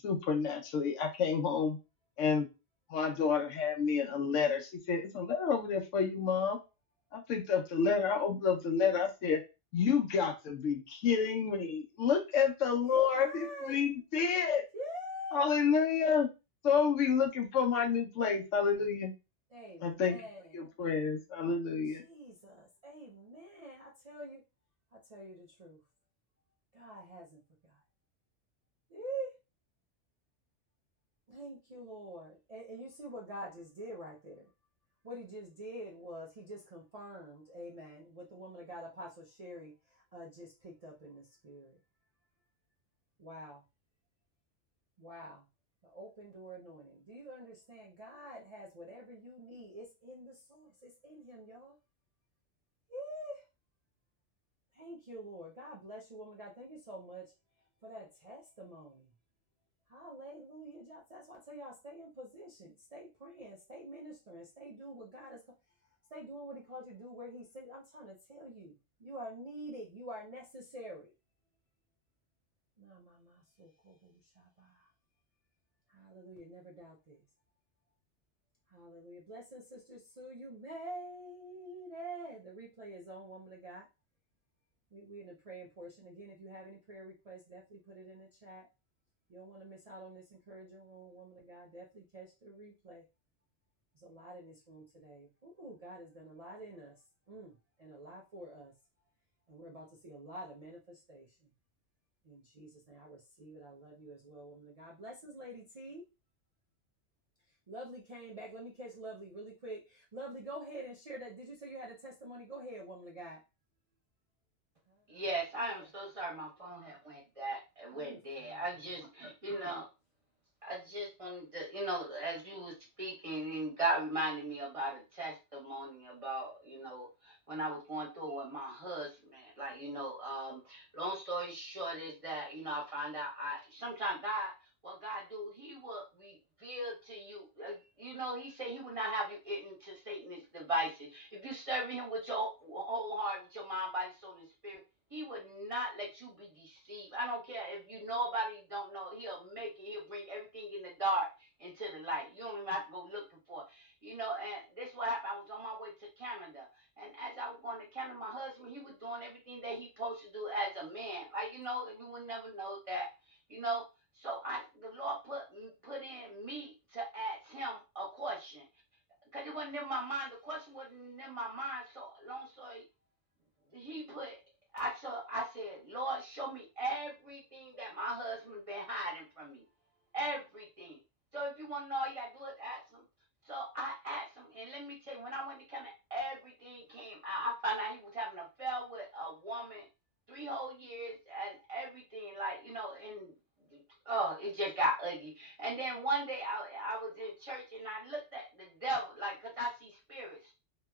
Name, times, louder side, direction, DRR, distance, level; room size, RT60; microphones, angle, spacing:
voice 1, 0.0-1.8 2.2-2.5 2.9-6.6 7.1-9.4 9.7-14.6 15.3-16.3 16.6-19.1 19.8-20.2 20.5-22.0, left 6 dB, 90° left, 4 dB, 1.0 m, -29 dB
voice 2, 12.6-13.8 14.7-15.5 19.5-20.7 21.9-24.4 24.9-25.8 26.7-27.8 28.9-29.4 31.3-34.5 35.0-41.8 43.2-43.6 45.0-45.4 45.8-51.8 52.9-53.5 54.7-57.3 57.8-59.1 59.9-65.4 66.1-68.7 69.0-71.1 72.8-74.9 75.9-77.2 78.7-83.9 84.9-88.7 89.3-93.0 94.0-96.9 97.3-98.7 99.5-101.4 102.2-106.1 107.7-113.4 114.9-115.2 115.7-115.9 117.9-118.7, right 1 dB, 50° right, -2 dB, 0.4 m, -47 dB
voice 3, 115.1-119.8 120.6-122.7 123.0-134.5 134.8-136.4 136.6-144.8 145.1-151.3 151.6-153.2 153.5-155.9 156.2-156.7 157.0-163.1 163.5-163.8 164.2-168.6 169.3-172.8 173.7-174.4 174.7-179.6 180.1-181.0 181.3-183.0 183.5-189.8 190.3-193.3 193.7-193.8 194.1-200.5, right 1 dB, 30° right, -3 dB, 1.1 m, -39 dB
2.9 x 2.8 x 2.2 m, 0.27 s
omnidirectional pair, 1.2 m